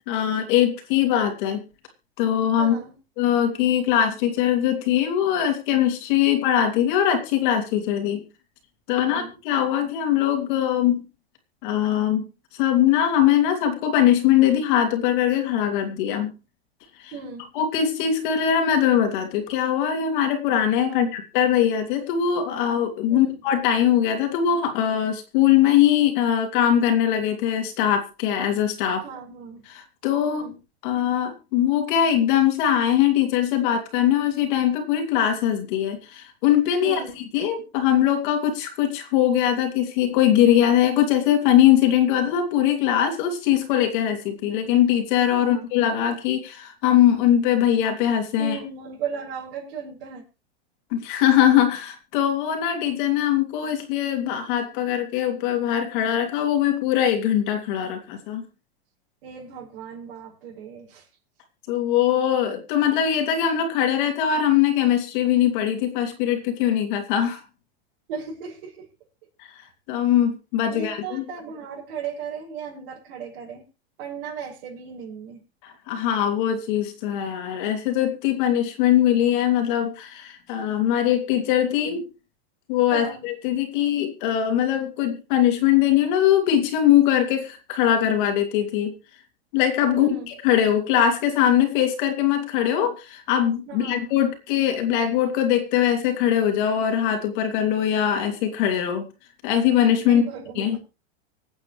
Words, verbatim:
अ, eighth की बात है। तो हम हाँ। अ, की क्लास टीचर जो थी वो केमिस्ट्री पढ़ाती थी और अच्छी क्लास टीचर थी। तो ना हाँ। क्या हुआ कि हम लोग अ, अ, सब ना हमें ना सबको पनिशमेंट दे दी, हाथ ऊपर करके खड़ा कर दिया। हम्म। वो किस चीज का ले रहा मैं तुम्हें बताती हूँ। क्या हुआ कि हमारे पुराने हाँ। कंडक्टर भैया थे, तो वो अ, उनको हम्म। बहुत टाइम हो गया था, तो वो अ, स्कूल में ही अ, काम करने लगे थे स्टाफ के, एज अ स्टाफ। हाँ। हाँ। तो हम्म। अ, वो क्या एकदम से आए हैं टीचर से बात करने, और उसी टाइम पे पूरी क्लास हंस दी है। उन पे नहीं हम्म। हंसी थी, हम लोग का कुछ कुछ हो गया था, किसी कोई गिर गया था या कुछ ऐसे फनी इंसिडेंट हुआ था, तो पूरी क्लास उस चीज को लेकर हंसी थी। लेकिन टीचर और हाँ। उनको लगा कि हम उन पे भैया पे हंसे हैं। हम्म, उनको लगा होगा कि उन पे है। तो वो ना टीचर ने हमको इसलिए बा- हाथ पकड़ के ऊपर बाहर खड़ा रखा, वो भी पूरा एक घंटा खड़ा रखा था। हे भगवान, बाप रे। तो वो तो मतलब ये था कि हम लोग खड़े रहे थे, और हमने केमिस्ट्री भी नहीं पढ़ी थी फर्स्ट पीरियड, क्योंकि उन्हीं का था। तो हम बच ये गए तो थे। होता है, बाहर खड़े करें या अंदर खड़े करें, पढ़ना वैसे भी नहीं है। हाँ वो चीज तो है यार, ऐसे तो इतनी पनिशमेंट मिली है मतलब। अ, हमारी एक टीचर थी, वो ऐसे हाँ। करती थी कि अ, मतलब कुछ पनिशमेंट देनी हो ना, तो वो पीछे मुंह करके खड़ा करवा देती थी। लाइक आप घूम हम्म। के खड़े हो, क्लास के सामने फेस करके मत खड़े हो। आप ब्लैक हाँ। बोर्ड के ब्लैक बोर्ड को देखते हुए ऐसे खड़े हो जाओ और हाथ ऊपर कर लो, या ऐसे खड़े रहो। तो ऐसी हे पनिशमेंट है। भगवान।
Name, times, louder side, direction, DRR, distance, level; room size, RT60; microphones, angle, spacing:
voice 1, 0.1-1.6 2.2-2.8 3.2-8.2 8.9-11.0 11.6-12.2 12.5-16.3 17.0-17.1 17.5-29.0 29.7-30.4 30.8-37.0 37.3-48.6 50.9-58.4 61.7-67.4 69.4-71.2 75.6-82.0 82.7-88.9 89.5-99.0 99.4-100.2 100.6-100.8, left 10 dB, 50° left, 4 dB, 3.1 m, -21 dB
voice 2, 2.6-2.9 9.0-9.3 17.1-17.5 20.9-21.1 23.1-23.4 29.0-29.6 30.3-30.5 36.8-37.2 45.4-45.7 48.4-50.2 59.2-61.1 68.1-68.9 70.7-73.6 74.0-75.4 82.9-83.2 89.9-90.3 93.7-94.1 100.0-100.8, right 6 dB, 65° right, -6 dB, 6.6 m, -36 dB
25.5 x 8.8 x 3.3 m, 0.31 s
supercardioid pair, 150°, 31 cm